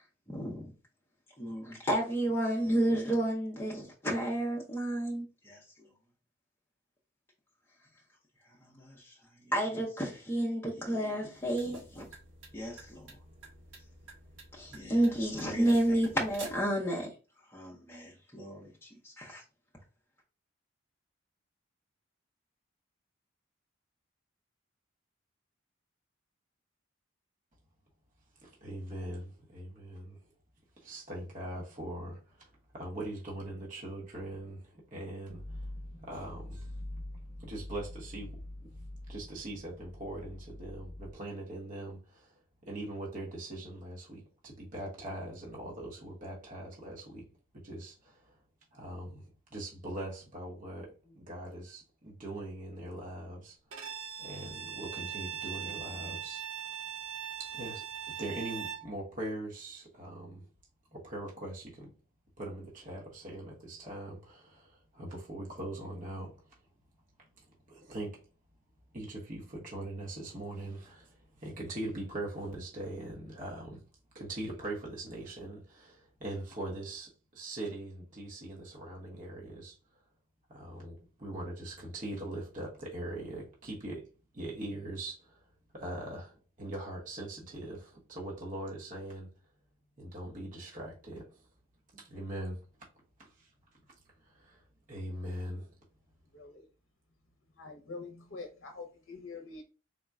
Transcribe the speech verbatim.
Lord. Everyone who's on this prayer line. Yes, Lord. I decree and declare faith. Yes, Lord. Yes. In Jesus' name we pray. Amen. Amen. Glory to Jesus. Amen. Amen. Just thank God for uh, what he's doing in the children, and um, just blessed to see just the seeds that have been poured into them, been planted in them, and even with their decision last week to be baptized, and all those who were baptized last week. We're just um, just blessed by what God is doing in their lives and will continue to do in their lives. Yes. If there are any more prayers um, or prayer requests, you can put them in the chat or say them at this time uh, before we close on out. But thank each of you for joining us this morning, and continue to be prayerful on this day, and um, continue to pray for this nation and for this city, D C, and the surrounding areas. Um, we want to just continue to lift up the area, keep your, your ears uh, and your heart sensitive to what the Lord is saying, and don't be distracted. Amen. Amen. Really, all right, really quick. I hope you can hear me.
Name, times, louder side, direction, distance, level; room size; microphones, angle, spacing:
voice 1, 0.3-0.7 1.4-5.6 8.8-9.1 9.5-12.1 12.5-13.1 14.5-17.1 17.5-19.4, right 1 dB, 10° left, 0.6 m, -31 dB
sound 1, 11.3-16.8, right 2 dB, 60° right, 1.7 m, -50 dB
voice 2, 28.4-30.2 30.8-35.6 36.0-36.7 37.4-38.4 39.1-42.3 42.7-47.2 47.5-48.4 48.7-53.5 54.2-56.4 57.4-60.5 60.9-61.9 62.4-66.4 67.7-68.2 68.9-73.9 74.1-79.7 80.5-85.4 85.7-89.3 90.0-91.4 91.9-92.6 93.2-93.5 94.3-94.6 94.9-95.7, right 1 dB, 40° right, 1.0 m, -41 dB
sound 2, 35.3-41.1, left 1 dB, 40° left, 1.1 m, -44 dB
Bowed string instrument, 53.7-58.9, right 9 dB, 80° right, 0.9 m, -40 dB
voice 3, 96.3-96.7 97.6-99.6, left 4 dB, 70° left, 0.7 m, -45 dB
3.9 x 2.2 x 3.4 m
head